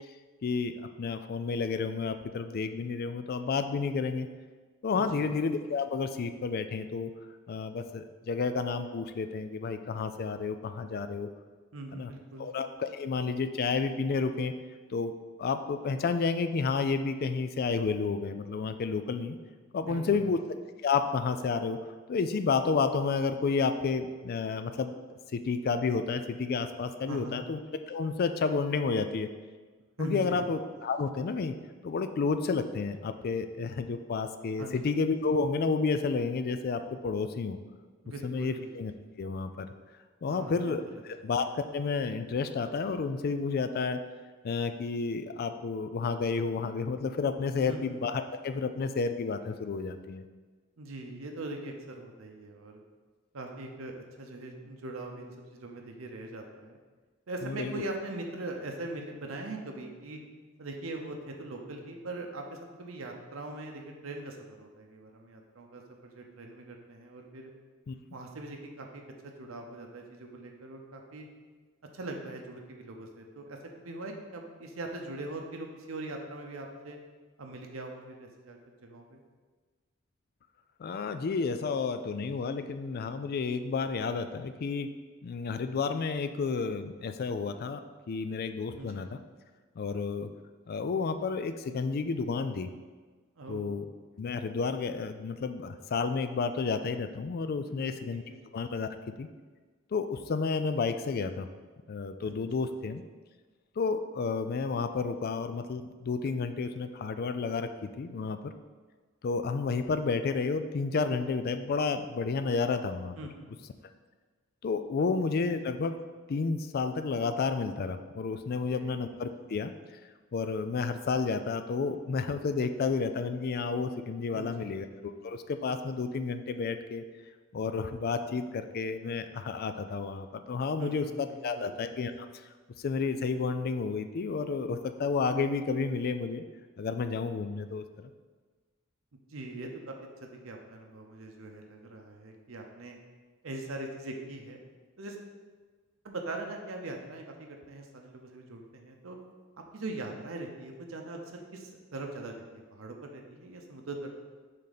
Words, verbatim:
कि अपने फ़ोन में ही लगे रहोगे, आपकी तरफ देख भी नहीं रहे होंगे, तो आप बात भी नहीं करेंगे। तो हाँ, धीरे-धीरे देखिए आप अगर सीट पर बैठे हैं तो अ, बस जगह का नाम पूछ लेते हैं कि भाई कहाँ से आ रहे हो, कहाँ जा रहे हो, है हुँ, ना? बिल्कुल। और आप कहीं मान लीजिए चाय भी पीने रुकें, तो आप पहचान जाएँगे कि हाँ, ये भी कहीं से आए हुए लोग हैं, मतलब वहाँ के लोकल नहीं। तो आप उनसे भी बिल्कुल। पूछ सकते हैं कि आप कहाँ से आ रहे हो? तो इसी बातों-बातों में अगर कोई आपके अ, मतलब सिटी का भी होता है, सिटी के आस-पास का भी हाँ, होता है, हाँ। तो मुझे लगता है उनसे अच्छा बॉन्डिंग हो जाती है। हाँ क्योंकि अगर जी। आप बाहर होते हैं ना कहीं, तो बड़े क्लोज़ से लगते हैं आपके जो पास के हाँ सिटी जी। के भी लोग होंगे ना, वो भी ऐसे लगेंगे जैसे आपके पड़ोसी हों। उस समय ये बिल्कुल। फीलिंग आती है वहाँ पर। तो हाँ, हाँ, फिर बिल्कुल। बात करने में इंटरेस्ट आता है और उनसे भी पूछ जाता है अ, कि आप वहाँ गए हो, वहाँ गए हो, मतलब फिर अपने शहर की बाहर जाके फिर अपने शहर की बातें शुरू हो जाती हैं। जी, ये तो देखिए अक्सर होता ही है और काफ़ी एक अच्छा जो है जुड़ाव इन सब चीज़ों में देखिए रह जाता है। तो ऐसे हुँ, में कोई बिल्कुल। आपने मित्र ऐसे मिले बनाए हैं कभी कि देखिए वो थे तो लोकल ही पर आपके साथ कभी यात्राओं में देखिए ट्रेन का सफ़र होता है कई बार हम यात्राओं का सफ़र जो है ट्रेन में करते हैं और फिर हुँ, वहाँ से भी देखिए काफ़ी एक अच्छा जुड़ाव हो जाता है चीज़ों को लेकर और काफ़ी अच्छा लगता है जुड़ के भी लोगों से। तो ऐसा कभी हुआ है कि आप किसी यात्रा से जुड़े हो और फिर वो किसी और यात्रा में भी आपसे अ, मिल गया हो फिर ऐसे जाकर जगहों पे? हाँ जी, ऐसा तो नहीं हुआ लेकिन हाँ, मुझे एक बार याद आता है कि उम, हरिद्वार में एक ऐसा हुआ था कि मेरा एक दोस्त बना जी। था और अ, वो वहाँ पर एक शिकंजी की दुकान थी। ओह! तो मैं हरिद्वार गया अ, मतलब साल में एक बार तो जाता ही रहता हूँ और उसने शिकंजी की दुकान लगा रखी थी। तो उस समय मैं बाइक से गया था। अ, तो दो दोस्त अच्छा। थे हम। तो अ, मैं वहाँ पर रुका और मतलब दो तीन घंटे उसने खाट-वाट लगा रखी थी वहाँ पर। तो हम वहीं पर बैठे रहे और तीन चार घंटे बिताए, बड़ा बढ़िया नज़ारा था वहाँ हुँ, पर हुँ। उस समय। तो वो मुझे लगभग तीन साल तक लगातार मिलता रहा और उसने मुझे अपना नंबर भी दिया और मैं हर साल जाता तो मैं उसे देखता भी रहता, मैंने कि हाँ, वो सिकंजी वाला जी। मिलेगा ज़रूर और उसके पास में दो तीन घंटे बैठ के और बातचीत करके मैं आ आता था वहाँ पर। तो हाँ, हुँ, मुझे उसका हुँ, तो याद बिल्कुल। आता है कि हाँ, उससे मेरी सही बॉन्डिंग हो गई थी और हो सकता है वो आगे भी कभी मिले मुझे, अगर मैं जाऊँ घूमने तो उस तरफ। जी, ये तो काफ़ी अच्छा देखिए आपका अनुभव मुझे जो है लग रहा है कि आपने ऐसी सारी चीज़ें की है। तो जैसे आप बता रहे हैं ना कि आप यात्राएँ काफ़ी करते हैं, स्थानीय लोगों से भी जुड़ते हैं, तो आपकी जो यात्राएँ रहती है वो ज़्यादा अक्सर किस तरफ ज़्यादा रहती है? पहाड़ों पर रहती है या समुद्र तट?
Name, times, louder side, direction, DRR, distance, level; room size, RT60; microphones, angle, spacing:
voice 1, 0.4-0.7 1.0-4.3 4.8-7.1 7.5-11.3 11.9-12.1 12.4-14.5 14.9-15.1 15.4-19.4 19.7-20.4 20.8-21.8 22.1-24.9 25.3-27.6 27.9-29.3 30.0-31.5 31.8-37.6 38.2-38.9 39.2-39.7 40.2-40.8 41.2-44.0 44.4-50.2 57.4-57.8 67.9-68.0 80.8-84.9 85.2-87.8 88.1-89.1 89.8-90.3 90.7-92.7 93.5-93.9 94.2-99.3 99.9-101.5 101.9-103.0 103.8-108.5 109.2-113.2 114.6-116.0 116.3-119.7 120.3-127.0 127.5-132.3 132.8-136.4 136.8-138.1, left 4 dB, 50° left, 9 dB, 0.4 m, -31 dB
voice 2, 4.9-5.3 11.7-12.5 19.8-20.3 27.1-27.4 30.0-30.5 34.6-34.9 38.0-38.7 40.3-40.7 47.7-47.9 50.8-52.8 53.3-56.8 57.3-60.2 60.6-67.5 68.1-71.3 71.9-77.0 77.4-79.2 88.7-89.1 93.4-93.7 97.8-98.0 102.7-102.8 113.2-113.5 115.0-115.1 115.5-115.6 118.5-119.0 124.3-124.8 130.8-131.7 139.3-143.0 143.4-144.6 145.0-145.2 146.0-149.2 149.7-154.1, right 2 dB, 90° right, 2 dB, 0.8 m, -41 dB
6.5 x 3.6 x 4.1 m, 1.4 s
head